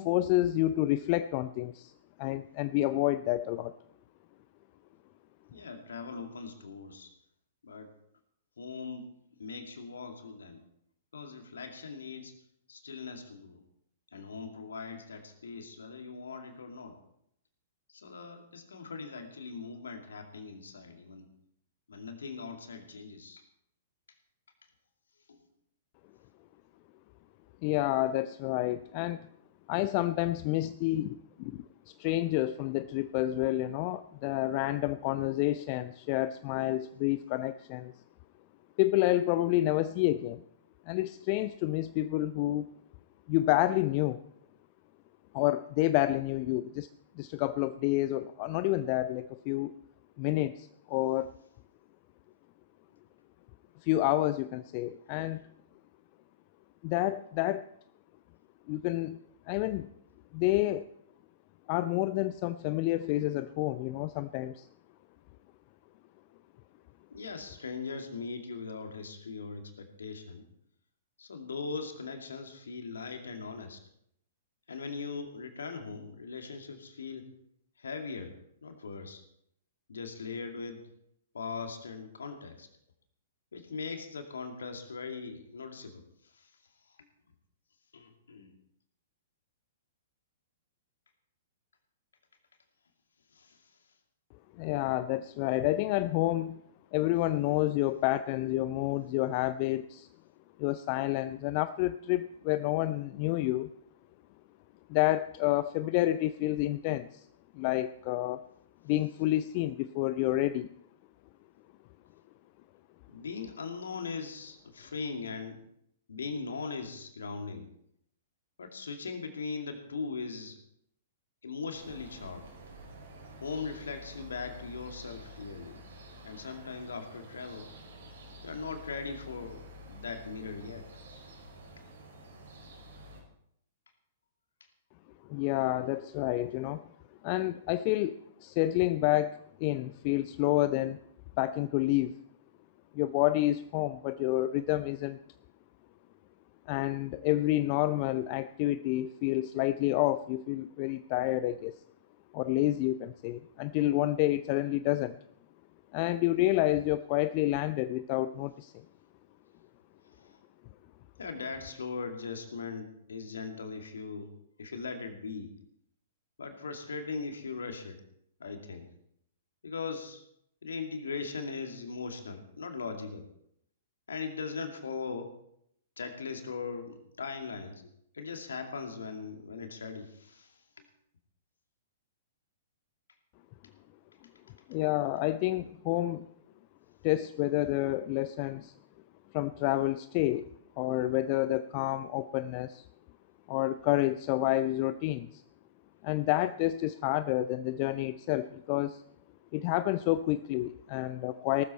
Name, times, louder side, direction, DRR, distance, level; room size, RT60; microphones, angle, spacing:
voice 1, 0.0-1.9 2.2-3.7 27.6-29.3 29.7-31.6 31.9-37.9 38.8-40.4 40.9-42.7 43.3-44.2 45.3-46.9 47.2-49.7 50.2-51.3 53.8-55.5 56.8-57.6 58.7-59.2 59.5-59.9 60.3-60.9 61.7-64.7 94.6-96.6 96.9-100.1 100.6-103.7 104.9-107.3 107.5-108.5 108.8-110.7 135.3-136.9 137.2-138.1 138.4-141.0 141.4-142.2 142.9-145.2 146.7-151.8 152.3-155.2 155.9-158.7 184.7-186.3 187.0-188.7 189.3-190.4 190.8-192.8 193.5-195.4 196.0-199.0 199.5-201.6, left 16 dB, 40° left, 14 dB, 0.5 m, -29 dB
voice 2, 5.5-7.1 7.6-7.9 8.6-9.1 9.4-10.6 11.1-12.4 12.7-13.6 14.1-17.0 17.9-21.3 21.9-23.4 25.3-25.4 67.1-70.5 71.2-73.8 74.7-77.3 77.8-78.3 78.6-79.2 79.9-80.9 81.3-82.7 83.5-86.1 86.3-86.5 86.9-87.0 87.9-88.5 93.3-93.6 113.1-115.6 116.1-117.7 118.6-120.6 121.4-122.5 123.4-125.8 126.2-127.7 128.4-130.8 160.1-160.4 161.2-164.3 164.6-165.5 166.4-168.0 168.4-168.9 169.6-170.2 170.6-173.3 174.1-175.3 176.0-177.8 178.1-180.9, left 4 dB, 70° left, 5 dB, 2.5 m, -40 dB
sound 1, 121.7-133.2, equal, 65° right, 5.5 m, -49 dB
18.5 x 13.5 x 4.4 m, 0.72 s
figure-of-eight pair, 110°, 0 cm